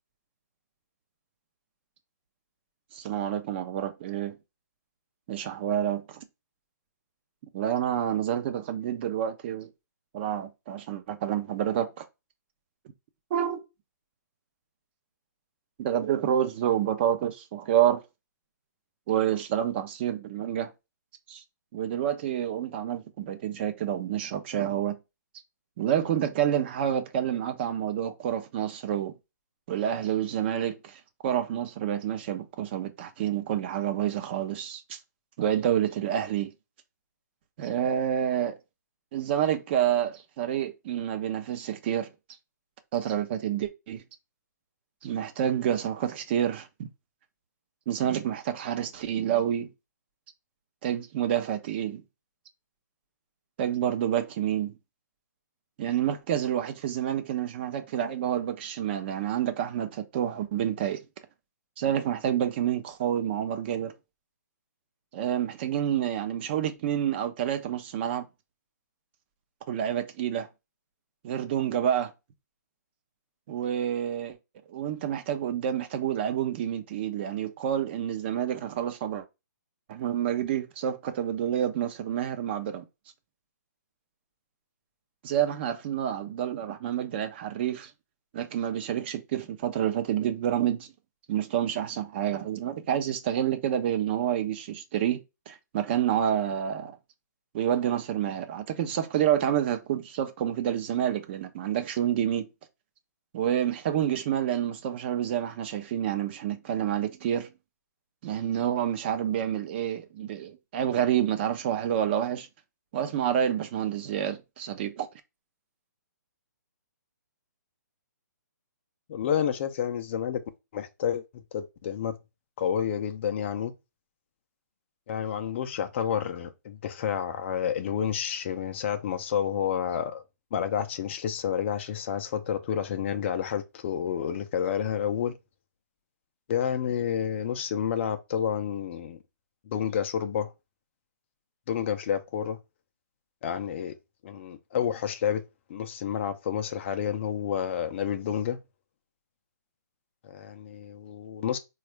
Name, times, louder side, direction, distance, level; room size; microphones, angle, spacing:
voice 1, 2.9-4.4 5.3-6.2 7.5-9.7 10.1-12.1 13.3-13.6 15.8-18.0 19.1-20.7 21.3-21.4 21.7-25.0 25.8-29.1 29.7-35.0 35.4-36.5 37.6-38.6 39.1-42.1 42.9-44.0 45.0-46.9 47.9-49.7 50.8-52.0 53.6-54.7 55.8-61.0 61.8-63.9 65.1-68.3 69.7-70.5 71.2-72.1 73.5-74.4 74.7-79.3 79.9-82.9 85.2-87.9 88.3-90.9 91.3-95.2 95.5-97.0 97.5-102.5 103.3-107.5 108.2-112.5 112.9-115.1, right 10 dB, 35° right, 0.6 m, -28 dB
voice 2, 119.1-120.4 120.7-121.2 121.5-122.1 122.6-123.7 125.1-130.2 130.5-135.3 136.5-139.2 139.7-140.5 141.7-142.6 143.4-144.0 144.2-145.4 145.7-148.6 150.2-151.6, left 8 dB, 40° left, 0.5 m, -29 dB
4.1 x 2.4 x 3.1 m
hypercardioid pair, 145°, 10 cm